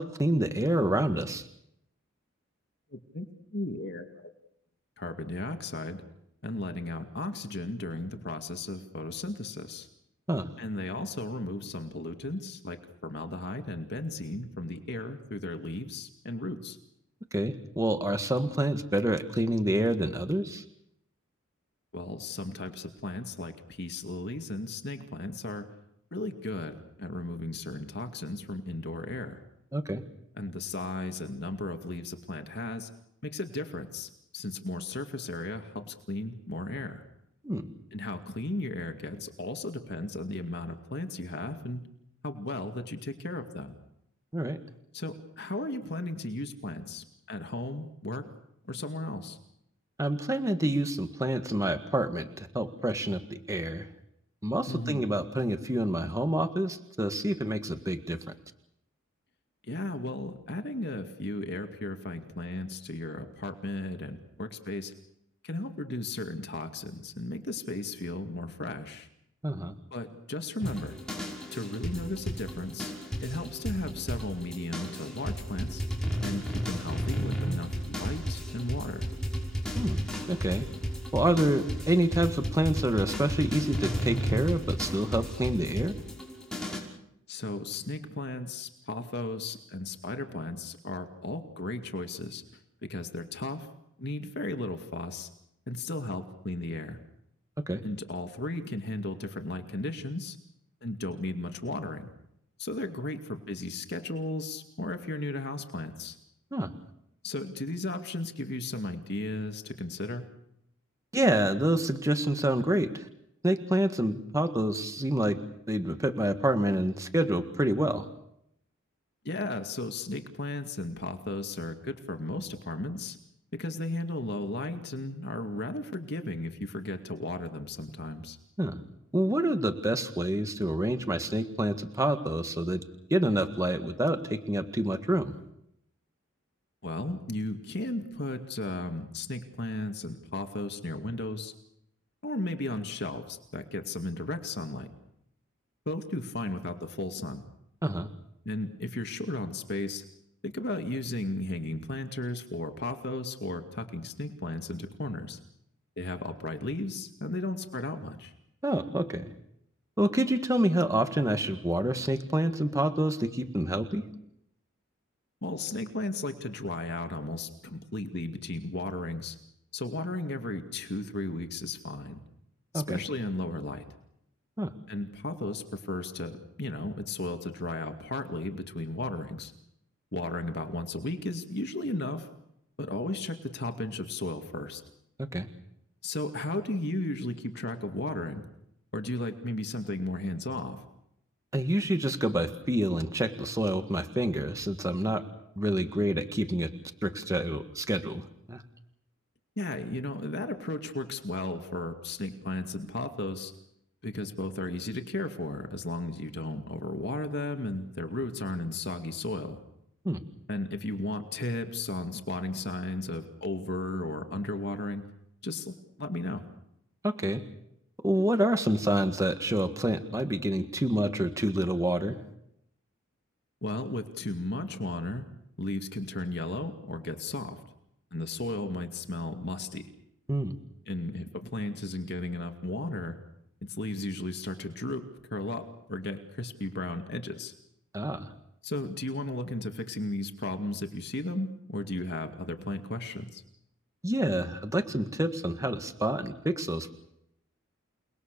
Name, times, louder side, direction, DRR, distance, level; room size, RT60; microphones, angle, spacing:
voice 1, 0.0-1.5 10.3-10.5 17.3-20.6 29.7-30.0 37.4-37.7 44.3-44.6 50.0-53.9 54.4-58.2 69.4-69.7 79.7-80.0 80.3-80.7 81.1-85.9 97.7-97.8 106.5-106.7 111.1-113.1 113.4-115.4 115.7-118.1 128.6-128.8 129.1-132.8 133.1-135.4 147.8-148.1 158.6-159.3 160.0-164.0 172.7-173.0 174.6-174.7 185.2-185.5 191.5-195.2 195.6-196.7 197.0-198.2 198.5-198.6 210.1-210.2 217.0-217.4 218.0-222.2 230.3-230.6 237.9-238.3 244.0-246.9, right 1 dB, 15° right, 8 dB, 1.8 m, -28 dB
voice 2, 2.9-3.3 3.5-4.0 5.0-6.0 6.4-9.9 10.6-16.8 21.9-25.6 26.1-29.4 30.4-32.9 33.2-37.0 37.9-41.8 42.2-43.8 44.9-48.3 48.7-49.4 54.7-55.0 59.7-64.9 65.4-69.1 69.9-71.0 71.5-72.9 73.2-75.8 76.2-79.1 87.3-92.4 92.9-93.7 94.0-95.3 95.7-97.0 97.8-100.4 100.8-102.1 102.6-106.2 107.2-110.2 119.2-123.2 123.6-128.4 136.8-141.5 142.2-144.9 145.9-147.4 148.5-150.0 150.4-155.4 156.0-158.3 165.4-169.4 169.7-172.2 172.7-173.9 174.9-179.5 180.1-182.3 182.8-184.8 186.0-188.4 188.9-190.8 199.6-203.5 204.0-209.6 210.5-215.0 215.4-216.5 223.6-225.2 225.6-227.6 228.1-229.8 230.9-233.2 233.6-235.0 235.3-235.6 235.9-237.5 238.6-243.4, left 2 dB, 55° left, 6 dB, 2.3 m, -35 dB
sound 1, 70.6-86.8, equal, 5° left, 5.7 m, -34 dB
29.5 x 20.5 x 6.8 m, 0.75 s
head